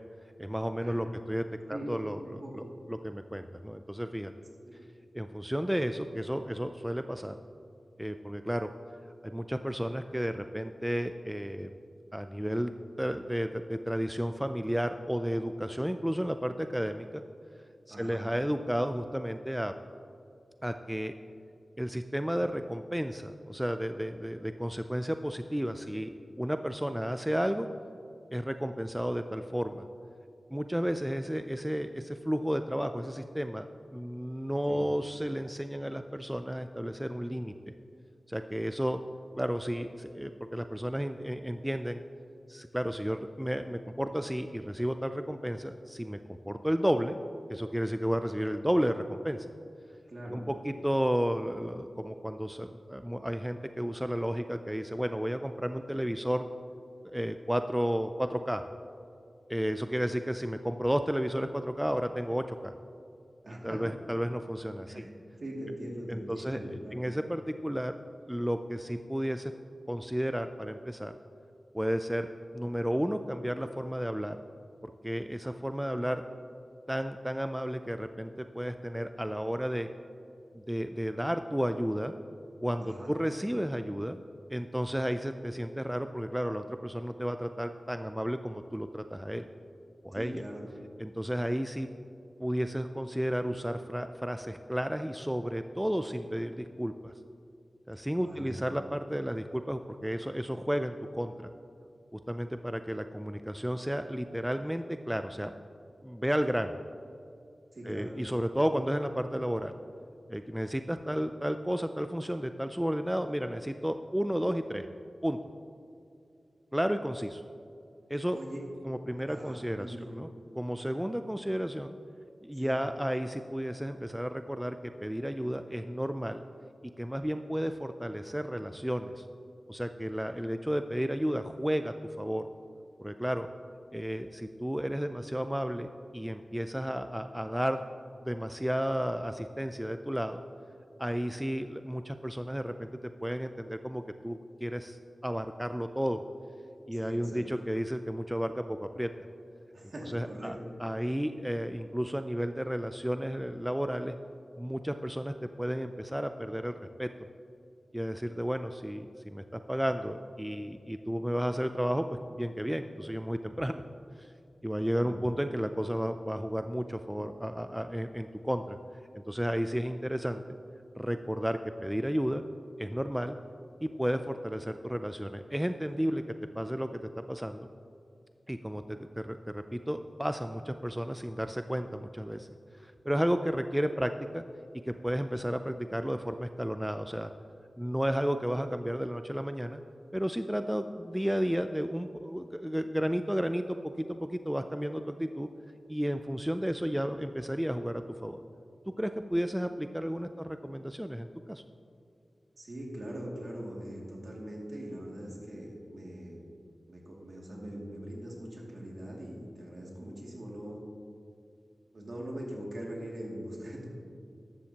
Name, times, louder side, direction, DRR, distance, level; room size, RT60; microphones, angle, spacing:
voice 1, 0.4-2.6 2.9-4.3 5.1-7.4 8.0-8.7 9.2-11.7 12.1-17.2 17.9-19.7 20.6-21.1 21.8-26.1 26.4-27.7 28.3-29.8 30.5-33.7 33.9-37.5 38.3-39.0 39.4-42.0 42.5-47.2 47.5-49.5 50.3-56.4 57.0-58.6 59.5-62.7 63.6-65.0 66.1-66.6 66.9-68.0 68.3-69.5 69.9-71.1 71.7-72.3 72.5-74.4 74.8-76.2 76.9-79.9 80.5-82.1 82.6-84.2 84.5-89.4 90.0-90.4 91.0-91.9 92.4-97.1 97.9-101.5 102.1-105.7 106.0-106.7 107.8-109.7 110.3-114.9 115.2-115.4 116.7-117.4 118.1-118.4 118.8-120.3 120.6-121.9 122.4-126.4 127.0-129.3 129.7-132.4 133.0-133.5 133.9-135.9 136.1-137.8 138.2-140.4 141.0-146.2 146.9-149.1 150.1-154.1 154.6-156.7 157.0-157.1 157.9-162.1 162.4-163.8 164.2-164.3 164.6-168.8 169.3-170.4 171.0-172.4 172.8-173.4 173.8-176.2 176.6-176.9 177.3-177.7 178.5-182.5 182.8-184.4 184.9-187.3 187.8-189.8 190.1-195.5 195.9-198.4 198.9-201.6, equal, 5° right, 8 dB, 0.4 m, -32 dB
voice 2, 2.2-2.7 4.6-4.8 17.9-18.2 34.7-34.8 50.1-50.4 63.4-63.8 64.9-67.1 82.8-83.1 90.1-90.6 98.1-98.5 107.7-108.1 118.3-118.6 119.3-120.2 122.5-122.7 146.9-147.4 149.7-150.8 164.9-165.2 202.6-206.4 206.9-210.8 211.9-213.9, right 1 dB, 60° right, -2 dB, 2.3 m, -41 dB
13.5 x 12.0 x 2.9 m, 2.5 s
wide cardioid pair, 85°, 0 cm